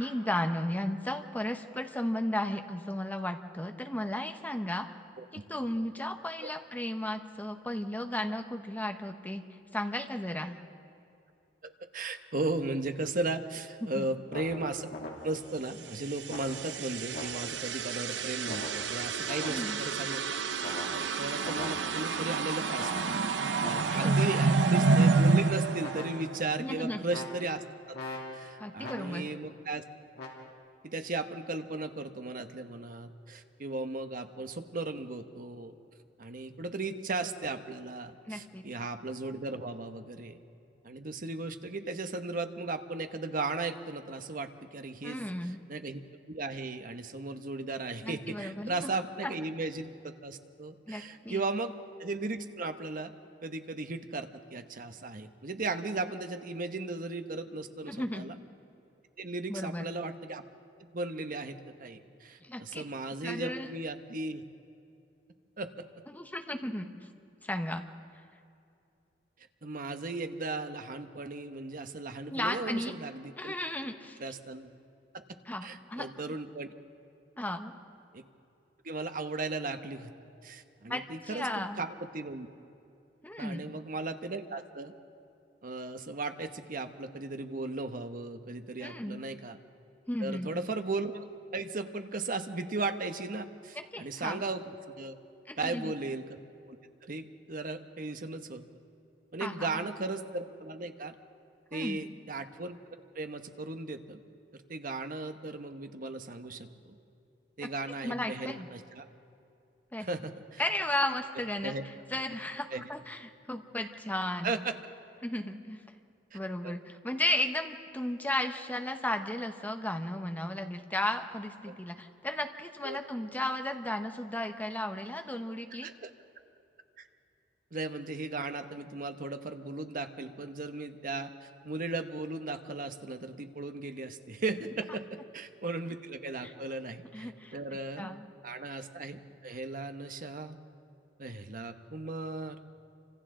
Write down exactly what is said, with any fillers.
आणि गाणं यांचा परस्पर संबंध आहे असं मला वाटतं. तर मला हे सांगा, की तुमच्या पहिल्या प्रेमाचं पहिलं गाणं कुठलं आठवते? सांगाल का जरा? हो, म्हणजे कसं ना, अ, प्रेम असं नसतं ना, असे लोकं म्हणतात म्हणजे, की माझं कधी कोणावर प्रेम नव्हतं. तर असं काही नसतं. खरं सांगायचं कोणाच्या मनात कोणीतरी आलेलंच असतं. अ, अगदी अगदी स्नेह बोलले नसतील तरी विचार किंवा क्रश तरी असतात. अगदी बरोबर. आणि मग काय असतं, की त्याची आपण कल्पना करतो मनातल्या मनात किंवा मग आपण स्वप्न रंगवतो आणि कुठेतरी इच्छा असते आपल्याला, की नक्कीच. हा आपला जोडीदार व्हावा वगैरे. आणि दुसरी गोष्ट, की त्याच्या संदर्भात मग आपण एखादं गाणं ऐकतो ना, तर असं वाटतं, की अरे हेच हं. नाही का ही मुलगी आहे आणि समोर जोडीदार आहे. अगदी तर बरोबर. असं आपण नाही का इमॅजिन करत असतो नक्कीच. किंवा मग त्याचे लिरिक्स पण आपल्याला कधी-कधी हिट करतात, की अच्छा असं आहे. म्हणजे ते अगदीच आपण त्याच्यात इमॅजिन जरी करत नसतो ना स्वतःला, ते लिरिक्स बरोबर. आपल्याला वाटतं, की आपलेच बनलेले आहेत का काही? तसं नक्कीच. माझंही तर जेव्हा मी अगदी सांगा. तर माझंही एकदा लहानपणी म्हणजे असं लहानपणी नाही म्हणू लहानपणी शकत अगदी पण वगैरे असताना हां. अ, तरुणपणी हां. एक मुलगी मला आवडायला लागली होती आणि ती खरंच खूप अच्छा. छान होती म्हणजे हं. आणि मग मला ते नाही का असं अ, असं वाटायचं की आपलं कधीतरी बोलणं व्हावं, कधीतरी हं. आपलं नाही का, हं, तर हं. थोडंफार बोलणं व्हायचं, पण कसं असं भीती वाटायची ना आणि नक्कीच. हां. सांगावं कसं, काय बोलेल, कसं बोलेल, तर एक जरा टेन्शनच होतं. पण हां, एक हां. गाणं खरंच तर मला नाही का, हं. ते ते आठवण परत प्रेमाचं करून देतं. तर ते गाणं तर मग मी तुम्हाला सांगू शकतो. ते गाणं नक्कीच आहे मला ऐकायला "पेहेलवानच्या." काय अरे वाह! मस्त गाणं. पेहे तर पेहे खूपच छान. बरोबर. म्हणजे एकदम तुमच्या आयुष्याला साजेल असं गाणं म्हणावं लागेल त्या परिस्थितीला. तर नक्कीच मला तुमच्या आवाजात गाणं सुद्धा ऐकायला आवडेल हां, दोन ओळी प्लीज. नाही म्हणजे हे गाणं आता मी तुम्हाला थोडंफार बोलून दाखवेल, पण जर मी त्या मुलीला बोलून दाखवलं असतं ना, तर ती पळून गेली असती. म्हणून मी तिला काही दाखवलं नाही. तर अ, अच्छा. गाणं असं आहे, "पहला नशा, पहला खुमार,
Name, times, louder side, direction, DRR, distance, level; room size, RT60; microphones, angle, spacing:
voice 1, 0.0-4.8 5.5-9.4 9.7-10.6 13.8-14.1 19.5-19.8 23.8-24.3 26.6-27.0 28.6-29.3 38.3-38.6 45.0-45.6 48.0-48.9 49.2-49.3 50.9-51.4 57.9-58.3 59.5-59.9 62.4-62.8 63.2-63.7 66.1-66.9 67.4-67.8 72.3-72.9 73.4-74.2 75.5-76.1 77.4-77.7 80.9-81.8 83.2-83.6 88.8-89.2 90.1-90.5 93.9-94.4 95.5-95.9 99.4-99.8 101.7-102.0 107.6-107.7 108.0-108.7 109.9-110.1 110.6-111.7 112.1-114.5 115.2-115.8 116.3-125.9 137.1-137.6 138.0-138.2, left 1 dB, 10° left, 5 dB, 1.1 m, -34 dB
voice 2, 11.6-14.9 15.2-20.2 20.9-22.9 23.6-27.6 28.3-29.8 30.8-35.7 36.2-40.4 40.8-46.0 46.3-51.7 52.0-53.1 53.4-58.4 59.2-60.4 60.8-64.4 65.6-65.8 69.6-73.5 74.2-74.7 75.6-76.7 78.1-78.2 78.8-80.1 80.4-82.5 83.4-84.9 85.6-89.6 90.2-91.3 91.5-94.6 95.0-95.2 95.6-96.4 96.7-96.8 97.0-98.6 99.3-101.1 101.7-102.8 103.1-104.2 104.5-107.0 107.6-109.1 110.0-110.6 111.6-111.8 112.7-112.8 114.4-114.7 116.3-116.8 121.7-121.8 122.8-123.0 125.8-126.1 127.0-127.1 127.7-138.2 138.4-140.6 141.2-142.6, right 3 dB, 50° right, 8 dB, 1.0 m, -36 dB
sound 1, 14.3-15.6 16.3-17.8 18.5-20.0 20.6-22.2 22.8-24.2 24.9-25.5 25.8-26.5 27.1-29.4 30.2-30.5, left 2 dB, 65° left, 2.8 m, -43 dB
sound 2, 16.1-26.8, right 4 dB, 75° right, 0.7 m, -29 dB
29.0 x 25.5 x 3.8 m, 2.6 s
head